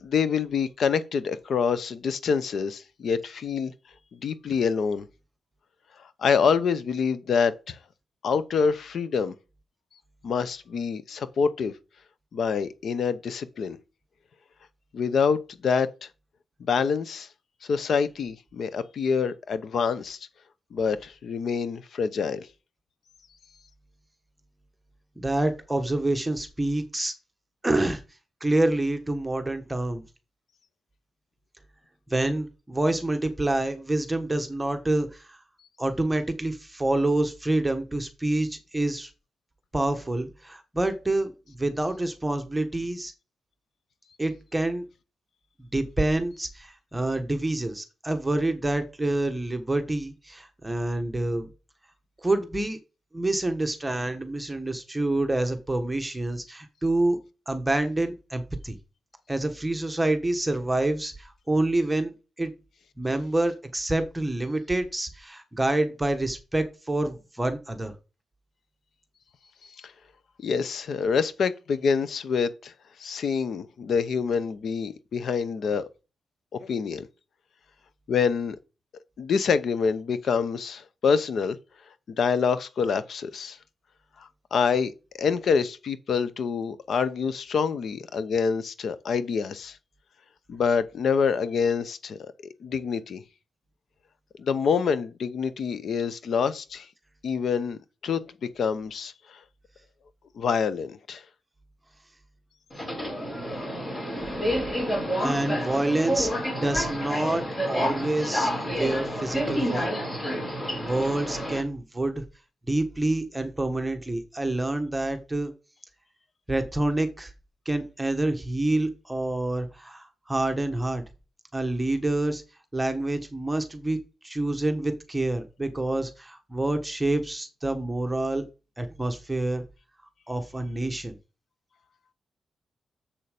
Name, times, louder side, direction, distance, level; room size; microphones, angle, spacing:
voice 1, 0.0-3.7 4.2-5.1 6.2-7.8 8.2-9.3 10.2-11.7 12.3-13.8 14.9-16.1 16.6-17.3 17.6-20.2 20.7-22.5 69.8-69.9 70.4-72.7 73.0-75.9 76.6-77.1 78.1-78.6 79.2-81.6 82.2-83.6 84.5-84.9 85.2-89.8 90.5-93.2 94.4-96.9 97.2-98.2 98.6-99.4 100.4-101.2, left 6 dB, 70° left, 0.9 m, -26 dB
voice 2, 25.2-27.1 27.6-28.0 28.4-30.0 32.1-35.4 35.8-39.1 39.7-43.1 44.2-44.8 45.6-51.5 52.2-52.8 53.1-57.2 57.5-58.8 59.3-62.5 63.0-67.9 105.2-106.3 106.5-109.9 110.8-112.2 112.7-115.5 116.5-117.3 117.6-121.0 121.5-122.4 122.7-128.4 128.8-129.6 130.3-131.1, right 2 dB, 15° right, 1.2 m, -27 dB
Subway metro underground, 102.7-111.6, equal, 30° left, 4.8 m, -29 dB
7.3 x 6.8 x 5.0 m
cardioid pair, 95°, 0 cm